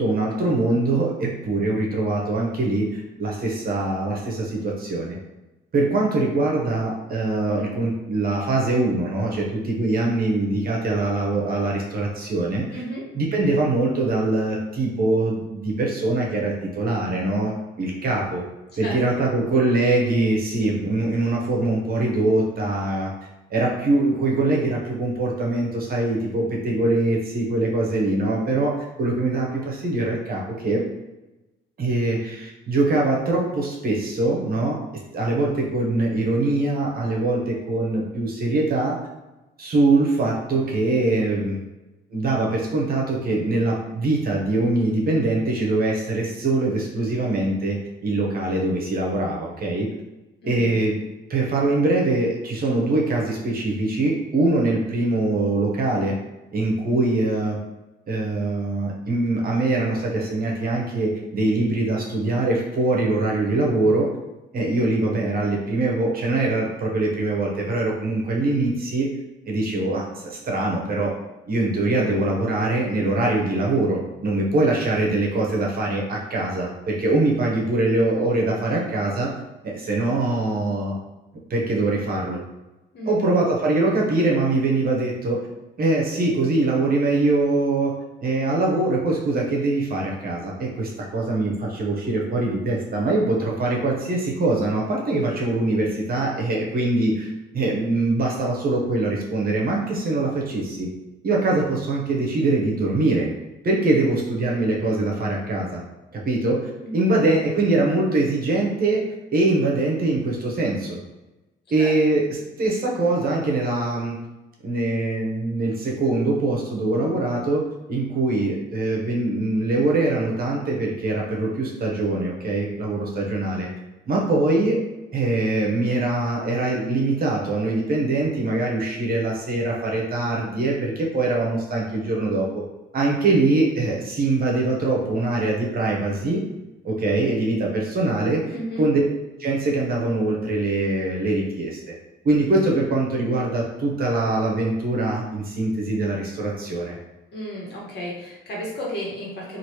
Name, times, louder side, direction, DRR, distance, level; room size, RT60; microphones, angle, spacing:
voice 1, 0.0-5.2 5.7-12.8 13.1-18.4 18.8-23.1 23.5-30.8 31.8-34.8 35.1-39.0 39.6-41.6 42.1-49.9 50.4-51.0 51.3-56.1 56.5-57.6 58.1-64.1 64.5-69.1 69.5-71.1 71.5-79.3 79.6-80.9 81.5-82.4 83.1-85.4 85.8-87.9 88.2-100.9 101.2-103.3 103.6-105.8 106.2-109.0 109.3-111.0 111.7-114.2 114.6-123.7 124.1-124.8 125.1-132.6 132.9-136.4 136.8-138.4 138.8-139.0 139.4-141.8 142.2-146.9, right 2 dB, 50° right, -2 dB, 0.9 m, -23 dB
voice 2, 12.7-13.1 18.8-19.0 50.4-50.8 82.9-83.2 106.8-107.2 111.8-111.9 138.4-138.9 147.3-149.6, equal, 55° left, -3 dB, 1.3 m, -33 dB
3.1 x 2.6 x 2.9 m, 1.0 s
cardioid pair, 90°, 20 cm